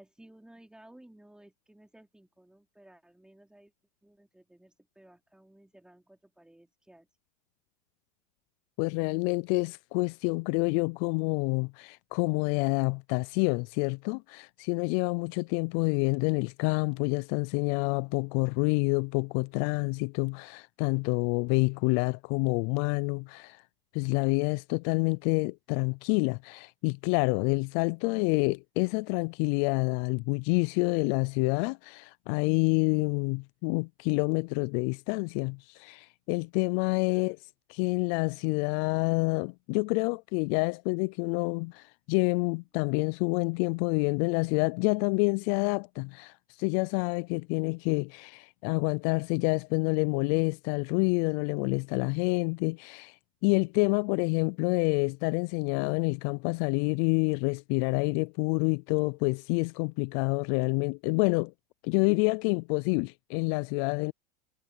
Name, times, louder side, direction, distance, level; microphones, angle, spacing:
voice 1, 0.0-3.7 4.0-7.1 37.1-37.3, right 1 dB, 5° right, 3.9 m, -57 dB
voice 2, 8.8-23.6 23.9-37.4 37.7-53.2 53.4-61.5 61.8-64.1, left 31 dB, 50° left, 0.5 m, -28 dB
hypercardioid pair, 110°, 21 cm